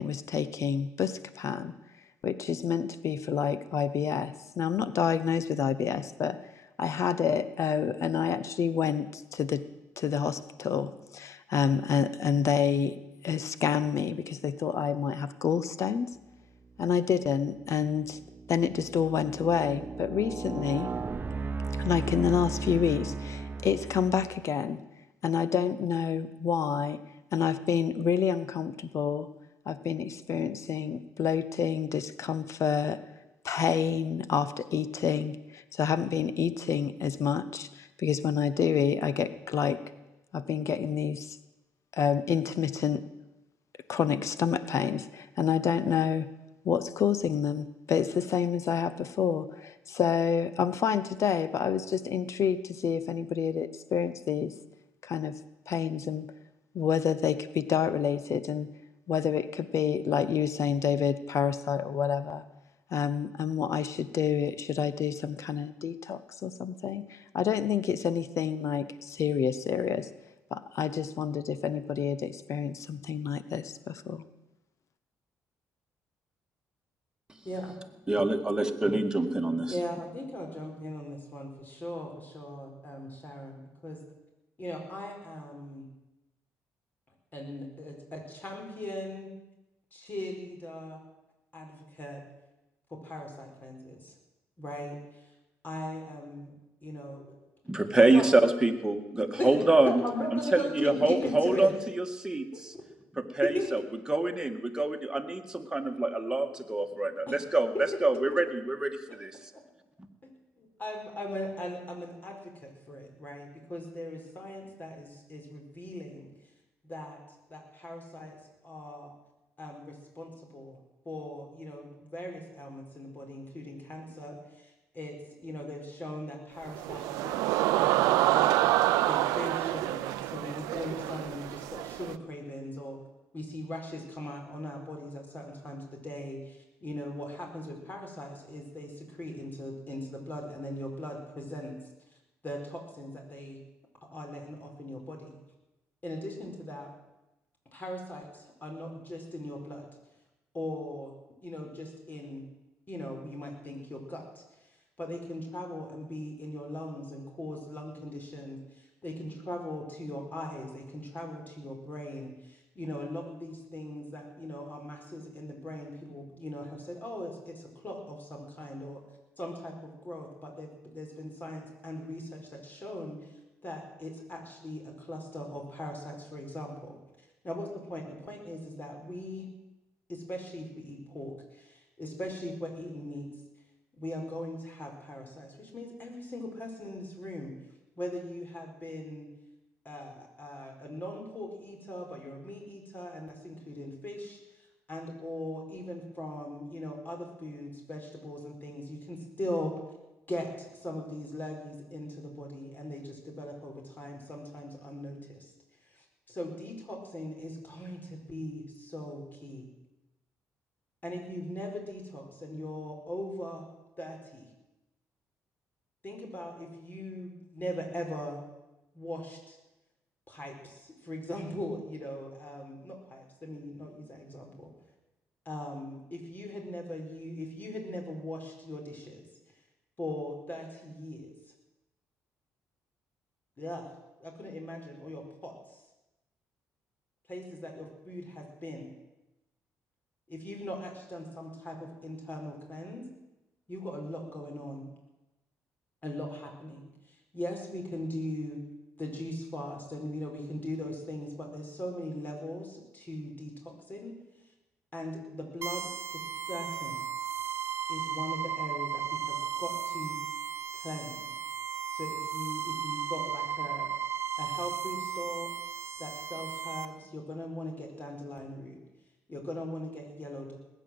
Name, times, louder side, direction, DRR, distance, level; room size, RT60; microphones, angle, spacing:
voice 1, 0.0-1.7 2.2-6.4 6.8-9.6 10.0-16.1 16.8-18.2 18.5-20.9 21.8-24.8 25.2-27.0 27.3-29.3 29.7-33.0 33.4-39.8 40.3-41.4 41.9-43.0 43.9-46.3 46.6-54.5 55.0-55.4 55.7-56.2 56.7-58.7 59.1-62.4 62.9-70.1 70.5-74.2, left 7 dB, 60° left, 15 dB, 1.0 m, -28 dB
sound 1, 16.6-17.0 17.6-24.4, right 4 dB, 35° right, 1.0 m, -36 dB
voice 2, 77.4-77.8 79.7-84.0 84.6-85.9 87.3-89.3 89.9-91.0 91.5-92.2 92.9-94.1 94.6-95.3 95.6-96.5 96.8-97.4 98.0-98.3 99.4-99.6 99.8-101.7 103.4-103.7 107.3-107.4 107.7-107.8 109.5-109.6 110.2-110.3 110.6-116.3 116.8-117.2 117.5-118.4 118.6-119.1 119.6-120.8 121.0-128.7 129.0-133.0 133.3-141.7 142.4-143.6 144.1-145.4 146.0-146.9 147.7-149.9 150.5-151.1 151.4-152.4 152.9-169.0 169.4-173.3 173.6-177.0 177.4-179.5 180.1-183.3 184.0-187.5 188.0-189.3 189.8-194.4 194.9-199.8 200.3-205.5 205.9-209.7 211.0-213.6 214.0-214.5 216.0-218.4 218.9-219.6 220.3-224.7 225.4-229.3 230.0-231.3 233.6-233.9 234.2-235.8 237.3-238.9 240.3-243.1 243.7-244.9 246.0-248.6 249.0-254.2 254.9-257.1 257.9-260.2 260.7-261.2 261.9-263.9 264.4-265.5 266.0-268.8 269.3-270.6, left 1 dB, 30° left, 2 dB, 4.8 m, -40 dB
voice 3, 78.1-79.7 97.7-100.0 100.3-101.7 102.0-102.7 103.2-103.8 104.1-109.4, right 2 dB, 15° right, 5 dB, 2.0 m, -26 dB
sound 2, 126.6-132.2, right 16 dB, 90° right, 0.5 m, -27 dB
sound 3, 255.6-266.9, right 8 dB, 50° right, 1.2 m, -35 dB
20.0 x 9.1 x 7.8 m, 0.99 s
supercardioid pair, 70°, 6 cm